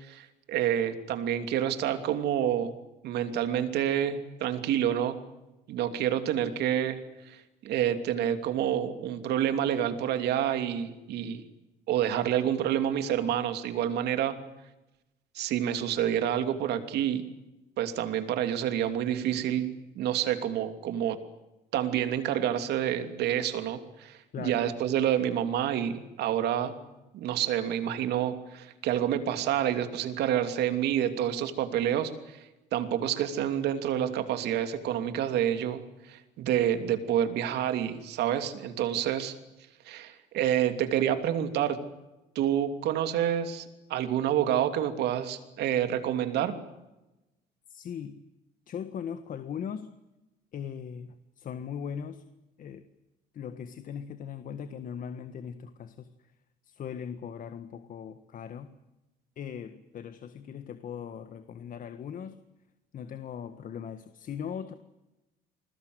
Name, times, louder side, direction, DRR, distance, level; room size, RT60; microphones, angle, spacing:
voice 1, 0.0-2.7 3.0-5.2 5.7-7.0 7.2-11.4 11.9-14.3 15.3-17.2 17.8-19.7 19.9-21.2 21.7-26.7 27.1-39.3 39.8-41.8 42.3-46.5, right 10 dB, 75° right, 8 dB, 3.0 m, -28 dB
voice 2, 47.7-48.2 48.7-49.9 50.5-52.2 52.6-52.9 53.3-56.1 56.6-58.8 59.4-62.4 62.9-64.7, left 8 dB, 55° left, 10 dB, 1.6 m, -39 dB
29.5 x 21.0 x 8.0 m, 1.0 s
cardioid pair, 110°, 17 cm